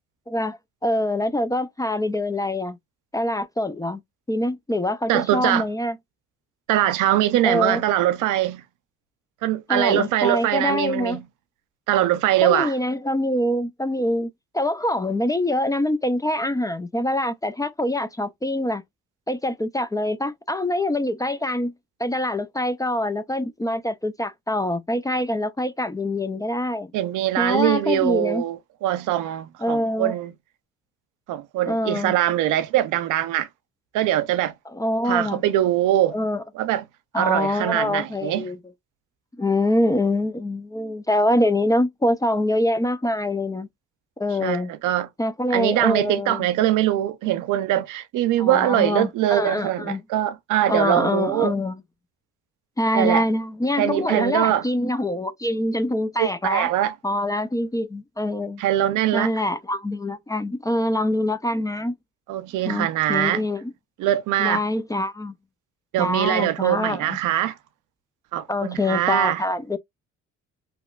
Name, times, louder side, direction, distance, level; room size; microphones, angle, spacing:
voice 1, 0.3-2.8 3.1-4.0 4.3-6.0 7.4-7.8 9.7-11.2 12.4-18.8 19.3-21.7 22.0-26.9 27.4-28.4 29.6-30.1 31.7-32.2 34.7-35.4 36.1-36.4 37.1-38.6 39.4-43.7 44.2-44.7 45.2-46.5 48.4-50.0 50.7-51.8 52.8-56.7 57.0-58.6 59.1-61.9 62.6-63.7 64.4-65.3 66.0-67.2 68.5-69.8, left 1 dB, 10° left, 0.3 m, -24 dB
voice 2, 5.1-5.6 6.7-8.6 9.4-11.2 11.9-12.7 26.9-30.3 31.3-33.5 33.9-34.5 35.1-36.2 36.6-36.8 37.1-38.5 44.4-45.1 45.5-51.5 52.9-53.2 53.8-54.6 56.2-56.9 58.6-59.3 62.3-63.4 64.0-64.6 65.9-67.6 68.3-69.4, right 13 dB, 85° right, 0.5 m, -22 dB
2.9 x 2.9 x 2.2 m
cardioid pair, 90°, 30 cm